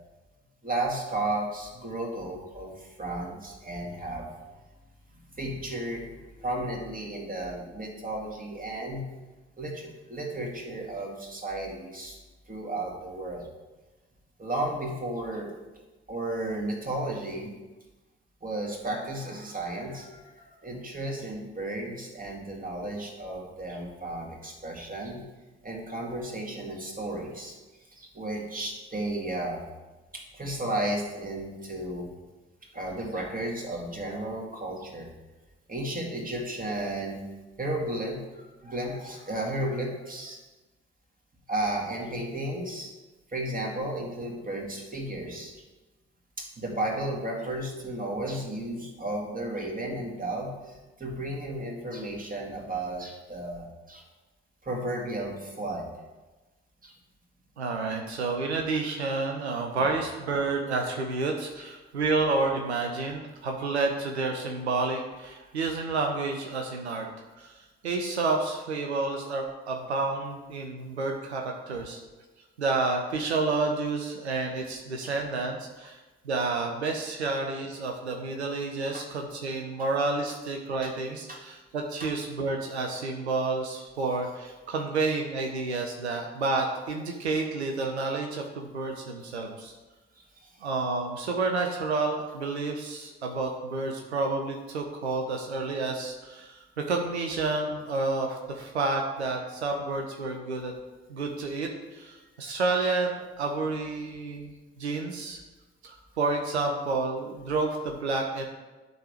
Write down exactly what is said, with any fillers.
Lascaux Grotto of France and have featured prominently in the mythology and liter- literature of societies throughout the world. Long before ornithology was practiced as a science, interest in birds and the knowledge of them found expression in conversation and stories, which they uh, crystallized into uh, the records of general culture. Ancient Egyptian hieroglyphs, uh, hieroglyphs uh, and paintings, for example, include birds' figures. The Bible refers to Noah's use of the raven and dove to bring him information about the proverbial flood. Alright, so in addition, uh, various bird attributes, real or imagined, have led to their symbolic use in language as in art. Aesop's fables are abound in bird characters. The Physiologus and its descendants, the bestiaries of the Middle Ages, contain moralistic writings that use birds as symbols for conveying ideas that but indicate little knowledge of the birds themselves. Um, supernatural beliefs about birds probably took hold as early as recognition of the fact that some birds were good at, good to eat. Australian Aborigines, for example, drove the black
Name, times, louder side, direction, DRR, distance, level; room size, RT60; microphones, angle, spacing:
voice 1, 0.6-4.3 5.1-9.1 9.6-12.2 12.5-13.5 14.4-15.5 16.1-17.5 18.4-25.2 25.6-27.6 27.9-29.6 30.1-32.1 32.7-35.1 35.7-37.3 37.6-38.2 38.6-40.4 41.5-42.9 43.3-45.5 46.4-54.0 54.6-55.9 56.8-56.9 77.2-77.3 78.9-79.0 81.3-81.4 82.0-82.1 90.4-90.5, right 1 dB, 25° right, -1 dB, 2.3 m, -33 dB
voice 2, 57.6-67.1 67.4-72.0 72.6-76.0 76.2-89.7 90.6-100.7 101.1-105.4 105.8-108.5, right 3 dB, 90° right, 2 dB, 0.6 m, -30 dB
11.5 x 3.9 x 4.9 m, 1.2 s
figure-of-eight pair, 40°, 32 cm